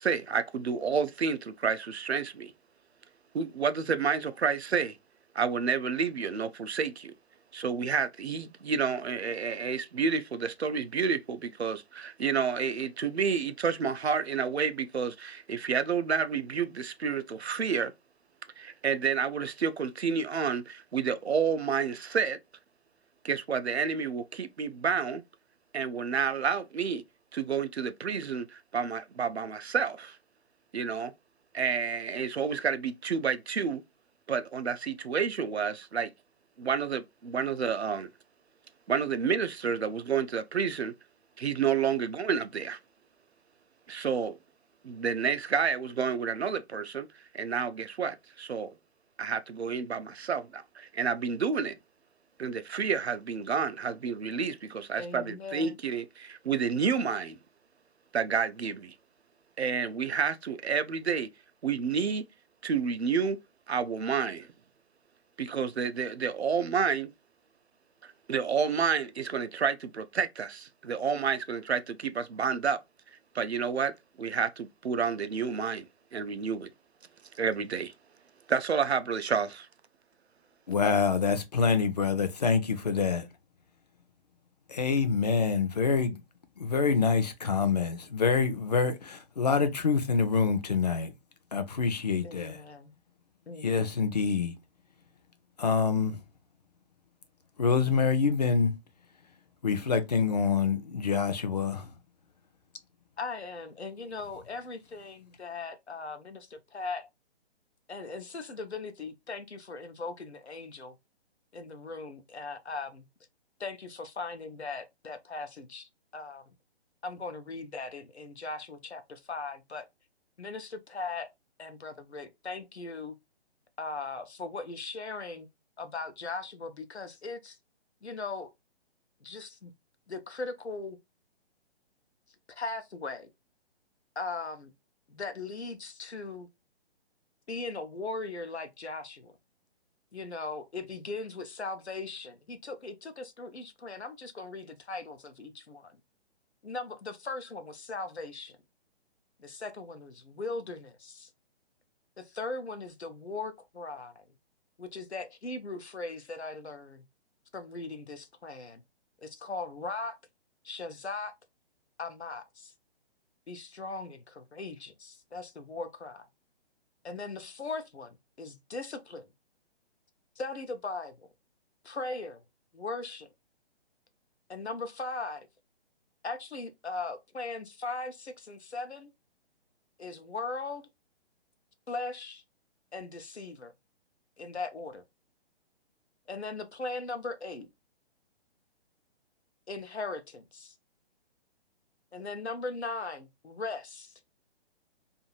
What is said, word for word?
say, I could do all things through Christ who strengthens me. Who, what does the mind of Christ say? I will never leave you, nor forsake you. So we had, he, you know, it's beautiful. The story is beautiful because, you know, it, it, to me, it touched my heart in a way because if I do not rebuke the spirit of fear, and then I would still continue on with the old mindset, guess what? The enemy will keep me bound and will not allow me to go into the prison by my by, by myself, you know. And it's always got to be two by two. But on that situation was like one of the one of the um one of the ministers that was going to the prison, he's no longer going up there. So the next guy I was going with another person, and now guess what? So I had to go in by myself now, and I've been doing it. And the fear has been gone, has been released because I started Amen. Thinking it with a new mind that God gave me. And we have to, every day, we need to renew our mind because the, the, the all mind, the all mind is going to try to protect us. The all mind is going to try to keep us bound up. But you know what? We have to put on the new mind and renew it every day. That's all I have, Brother Charles. Wow, that's plenty, brother. Thank you for that. Amen. Very, very nice comments. Very, very, a lot of truth in the room tonight. I appreciate that. Amen. Yes, indeed. Um, Rosemary, you've been reflecting on Joshua. I am. And, you know, everything that uh, Minister Pat And, and Sister Divinity, thank you for invoking the angel in the room. Uh, um, thank you for finding that that passage. Um, I'm going to read that in, in Joshua chapter five. But Minister Pat and Brother Rick, thank you uh, for what you're sharing about Joshua, because it's, you know, just the critical pathway um, that leads to being a warrior like Joshua. You know, it begins with salvation. He took he took us through each plan. I'm just going to read the titles of each one. Number the first one was salvation. The second one was wilderness. The third one is the war cry, which is that Hebrew phrase that I learned from reading this plan. It's called Rak Shazak Amatz. Be strong and courageous. That's the war cry. And then the fourth one is discipline. Study the Bible, prayer, worship. And number five, actually uh, plans five, six, and seven is world, flesh, and deceiver, in that order. And then the plan number eight, inheritance. And then number nine, rest.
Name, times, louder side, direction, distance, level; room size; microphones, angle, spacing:
voice 1, 0.0-2.5 3.3-5.0 5.3-7.1 7.5-17.9 18.6-22.4 23.2-25.2 25.7-27.0 27.3-30.2 30.7-31.1 31.5-33.8 34.3-36.1 36.6-38.1 38.9-40.9 41.4-42.8 43.9-44.4 44.8-47.1 47.3-48.7 49.2-51.7 52.4-57.4 58.1-58.9 59.6-61.3 61.6-62.2 62.6-63.4 63.7-64.5 65.4-67.1 68.3-72.8 73.3-73.9 74.2-75.9 76.1-76.7 77.3-77.9 78.5-79.7, right 6 dB, 75° right, 0.5 m, -30 dB
voice 2, 55.0-55.8 92.2-92.9 93.5-93.7 93.9-94.1 99.7-99.9 103.2-107.1 107.9-111.0 111.5-113.1 113.6-116.5 117.0-119.9 120.4-121.3 121.6-123.1 123.8-125.5 125.8-127.6 128.0-128.5 129.2-129.7 130.1-131.0 132.5-133.3 134.2-134.7 135.1-136.5 137.5-139.3 140.1-146.0 146.6-148.6 149.4-151.3 152.2-154.2 154.8-157.0 157.5-158.8 159.2-160.2 160.6-161.3 162.0-162.7 163.5-166.3 167.0-169.3 170.4-171.3 171.8-172.4 172.7-173.3 174.5-175.5 176.2-179.1 180.0-180.9 181.9-182.4 182.9-183.7 184.4-185.0 186.3-187.7 189.7-190.7 192.1-194.1, left 3 dB, 80° left, 0.7 m, -39 dB
voice 3, 80.7-83.3 84.7-86.2 86.6-91.1 91.5-92.6 93.6-94.5 95.6-96.2 97.6-98.7 99.6-101.9, left 5 dB, 40° left, 0.5 m, -26 dB
2.6 x 2.5 x 2.8 m
figure-of-eight pair, 135°, 33 cm